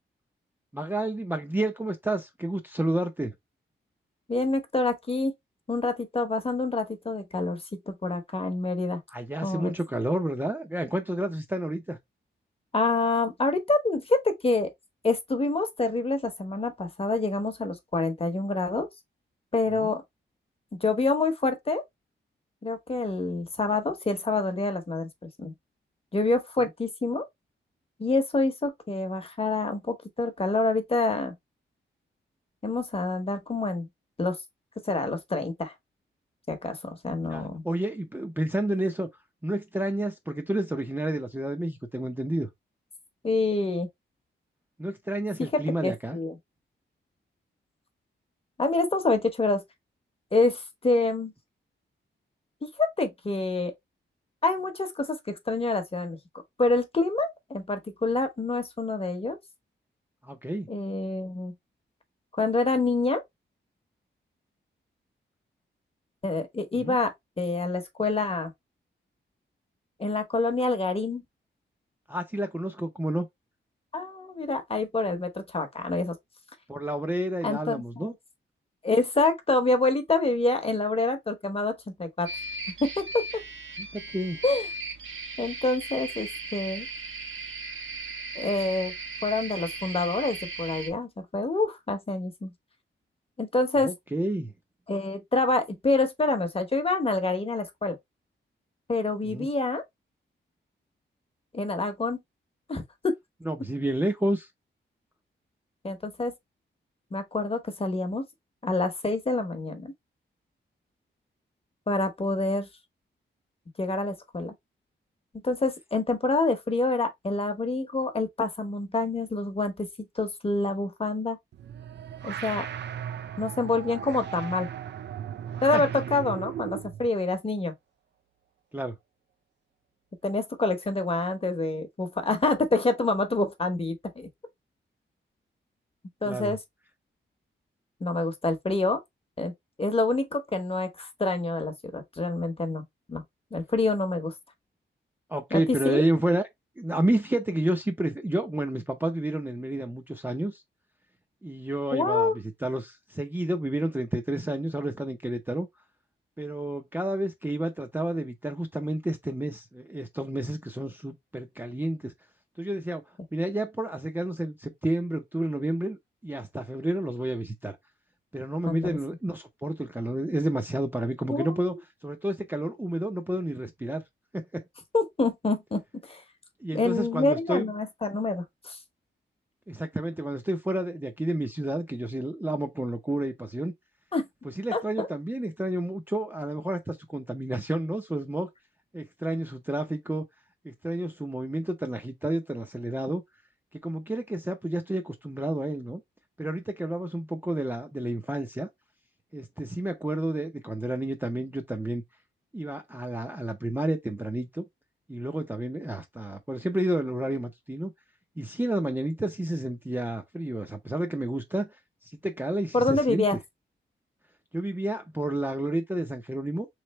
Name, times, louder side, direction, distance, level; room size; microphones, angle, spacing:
voice 1, 0.7-3.3 9.1-12.0 19.8-19.9 26.6-26.7 37.3-39.1 39.4-42.5 44.8-46.2 60.2-60.7 66.7-67.0 72.1-73.3 76.7-78.1 83.8-84.4 93.8-94.5 99.2-99.5 103.4-104.5 125.7-125.8 128.7-128.9 136.3-136.6 145.3-146.4 146.8-150.6 151.4-155.7 156.4-162.1 162.6-163.0 163.3-167.8 168.3-171.8 172.0-174.0 174.3-174.6 176.6-177.7 179.7-183.7 184.4-188.5 188.9-190.2 190.6-193.2 193.7-196.0 196.4-198.7 199.3-202.0 202.5-204.6 205.1-207.9 208.4-211.8 212.0-213.4 214.5-216.7, right 1 dB, 10° right, 0.6 m, -30 dB
voice 2, 4.3-5.3 5.7-9.0 9.4-9.7 12.7-14.7 15.0-18.9 19.5-20.0 20.7-21.8 22.6-25.5 26.1-27.3 28.0-31.3 32.6-33.9 34.2-34.4 34.8-35.7 36.5-37.6 43.2-43.9 45.4-46.3 48.6-49.6 50.3-51.3 52.8-53.7 54.4-56.2 56.6-59.4 60.7-61.5 62.4-63.2 66.2-68.5 70.0-71.2 73.9-76.2 77.4-78.1 78.8-82.3 82.8-83.2 84.4-84.7 85.4-86.9 88.3-88.9 89.2-92.5 93.4-93.9 94.9-98.0 98.9-99.8 101.5-102.2 102.7-103.1 105.8-106.3 107.1-108.3 108.6-109.9 111.9-112.7 113.8-114.5 115.4-121.4 122.2-122.7 123.4-124.7 125.6-127.7 130.2-134.3 136.2-136.6 138.0-139.0 139.4-139.5 139.8-142.8 143.1-143.2 143.5-144.3 145.5-146.0 151.9-152.3 168.6-169.0 171.3-171.8 174.9-176.2 176.7-178.8 184.1-184.3 184.7-185.1 212.7-213.4, left 3 dB, 30° left, 1.0 m, -27 dB
sound 1, 82.3-90.9, right 3 dB, 80° right, 1.2 m, -37 dB
sound 2, 121.5-127.1, right 9 dB, 60° right, 0.4 m, -37 dB
3.6 x 3.3 x 3.0 m
wide cardioid pair, 120°, 20 cm